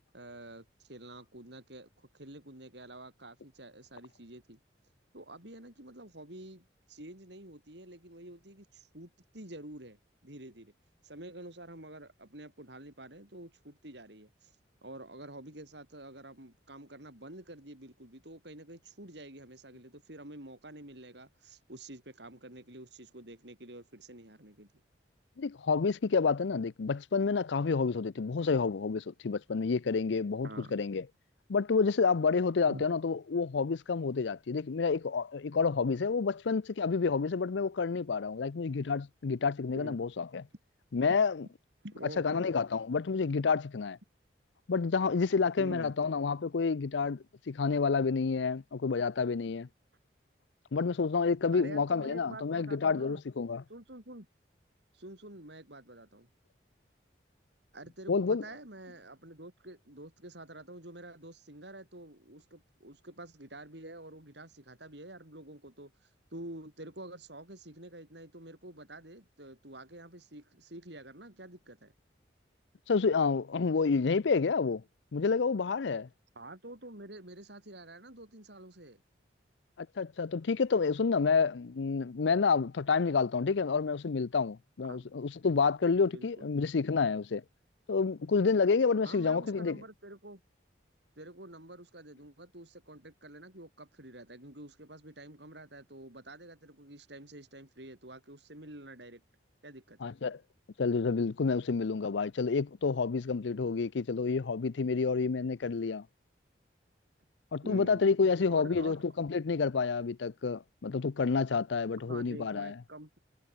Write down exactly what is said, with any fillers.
खेलना कूदना के खेलने कूदने के अलावा काफ़ी सारी चीज़ें थी। तो अभी है ना कि मतलब हॉबी चेंज नहीं होती है, लेकिन वही होती है कि छूटती ज़रूर है धीरे धीरे। समय के अनुसार हम अगर अपने आप को ढाल नहीं पा रहे हैं तो वो छूटती जा रही है। और अगर हॉबी के साथ अगर हम काम करना बंद कर दिए बिल्कुल भी, तो वो कहीं ना कहीं छूट जाएगी हमेशा के लिए। तो फिर हमें मौका नहीं मिलेगा उस चीज़ पे काम करने के लिए, उस चीज़ को देखने के लिए और फिर से निहारने के लिए। देख हॉबीज की क्या बात है ना, देख बचपन में ना काफी हॉबीज होती थी, बहुत सारी हॉबीज थी बचपन में, ये करेंगे बहुत कुछ हाँ करेंगे। बट वो जैसे आप बड़े होते जाते हो ना, तो वो हॉबीज कम होते जाती है। देख मेरा एक और- एक और हॉबीज है, वो बचपन से कि अभी भी हॉबीज है, बट मैं वो कर नहीं पा रहा हूँ। लाइक मुझे गिटार गिटार सीखने का ना हम्म, बहुत शौक है। मैं अच्छा गाना नहीं गाता हूँ, बट मुझे गिटार सीखना है। बट जहाँ जिस इलाके में मैं हम्म, रहता हूँ ना, वहाँ पे कोई गिटार सिखाने वाला भी नहीं है और कोई बजाता भी नहीं है। बट मैं सोच रहा हूँ एक कभी अरे यार मौका तुझे मिले एक ना, तो बात मैं बताता गिटार जरूर हूँ, सीखूंगा। सुन सुन सुन सुन सुन मैं एक बात बताता हूँ। अरे तेरे बोल को बोल। पता है मैं अपने दोस्त के दोस्त के साथ रहता हूँ, जो मेरा दोस्त सिंगर है। तो उसके उसके पास गिटार भी है और वो गिटार सिखाता भी है यार लोगों को। तो तू तेरे को अगर शौक है सीखने का इतना ही, तो मेरे को बता दे, तो तू आके यहाँ पे सीख सीख लिया करना, क्या दिक्कत है। अच्छा उसे- आ, वो यहीं पे है क्या वो? मुझे लगा वो बाहर है। हाँ तो तो मेरे मेरे साथ ही रह रहा है ना दो तीन सालों से। अच्छा अच्छा, तो ठीक है। तो सुन ना, मैं न- मैं ना थोड़ा टाइम निकालता हूँ, ठीक है, और मैं उसे मिलता हूँ। मैं हाँ उस, उससे तो बात कर लियो, ठीक है, बिल्कुल मुझे बिल्कुल। सीखना है उसे। तो कुछ दिन लगेंगे, बट मैं हाँ सीख मैं जाऊंगा, क्योंकि उसका देख। नंबर तेरे को तेरे को नंबर उसका दे दूंगा, तो उससे कांटेक्ट कर लेना कि वो कब फ्री रहता है, क्योंकि उसके पास भी टाइम कम रहता है। तो वो बता देगा तेरे को कि इस टाइम से इस टाइम फ्री है, तो आके उससे मिल लेना डायरेक्ट, क्या दिक्कत हाँ है। चल, चल तो बिल्कुल मैं उसे मिलूंगा भाई। चलो एक तो हॉबीज कंप्लीट होगी, कि चलो ये हॉबी थी मेरी और ये मैंने कर लिया। और तू बता, हम्म। तेरी कोई ऐसी और हॉबी है जो और तू कंप्लीट नहीं कर पाया अभी तक, मतलब तू करना चाहता है बट हो हाँ नहीं देख पा रहा मैं है? कम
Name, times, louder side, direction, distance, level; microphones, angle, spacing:
voice 1, 0.1-4.6 5.1-10.7 11.0-14.5 14.8-24.7 30.4-30.7 32.7-32.9 39.8-40.0 41.8-42.6 45.6-45.9 51.5-53.2 53.7-54.3 54.9-56.3 57.7-71.9 76.4-79.0 84.9-85.1 86.1-86.5 89.0-90.4 91.2-99.2 99.6-100.1 107.6-108.0 108.5-109.0 112.1-113.2, right 1 dB, 65° right, 5.9 m, -48 dB
voice 2, 25.4-31.0 31.5-40.5 40.9-41.5 42.2-44.0 44.7-49.7 50.7-53.6 58.1-58.4 72.9-74.8 75.1-76.1 79.8-87.4 87.9-89.8 100.0-100.4 100.8-106.0 107.5-112.7, left 5 dB, 75° left, 0.5 m, -29 dB
head